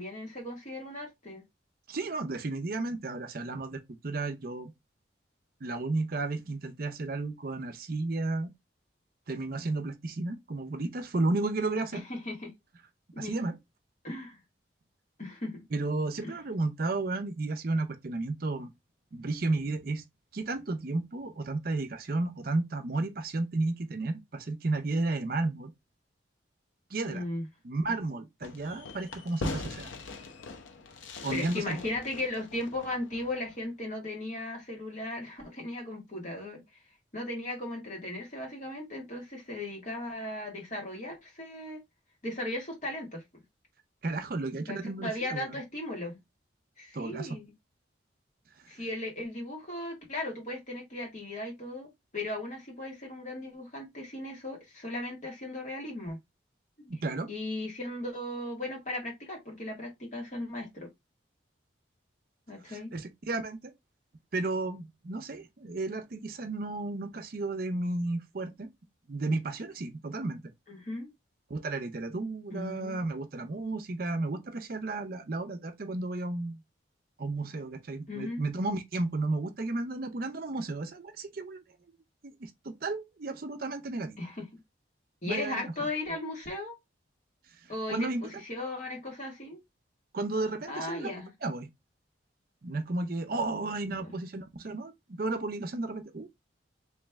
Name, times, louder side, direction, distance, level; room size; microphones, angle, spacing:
voice 1, 0.0-1.4 11.9-12.5 13.1-13.4 14.0-14.4 15.2-15.6 16.2-16.3 27.0-27.4 31.3-36.6 37.1-41.8 42.2-43.2 44.7-46.2 46.8-47.4 48.7-56.2 56.8-57.0 57.3-60.9 62.5-62.9 70.7-71.1 72.5-73.0 78.1-78.4 84.2-84.5 85.2-86.8 87.7-89.6 90.7-91.3 93.9-94.1, left 1 dB, 40° left, 1.7 m, -37 dB
voice 2, 1.9-4.7 5.6-8.5 9.3-12.0 13.2-13.5 15.7-18.7 19.1-20.0 20.3-25.7 26.9-27.3 27.6-29.9 31.2-31.8 44.0-45.5 46.9-47.3 48.7-48.8 56.9-57.3 62.7-63.7 64.3-68.7 69.1-70.4 71.5-76.6 77.2-81.6 82.2-84.2 85.3-85.7 87.6-88.2 90.1-91.1 91.4-91.7 92.6-96.4, right 2 dB, 50° right, 0.5 m, -33 dB
Fireworks, 28.4-33.6, left 3 dB, 90° left, 0.7 m, -41 dB
3.2 x 3.1 x 3.4 m
head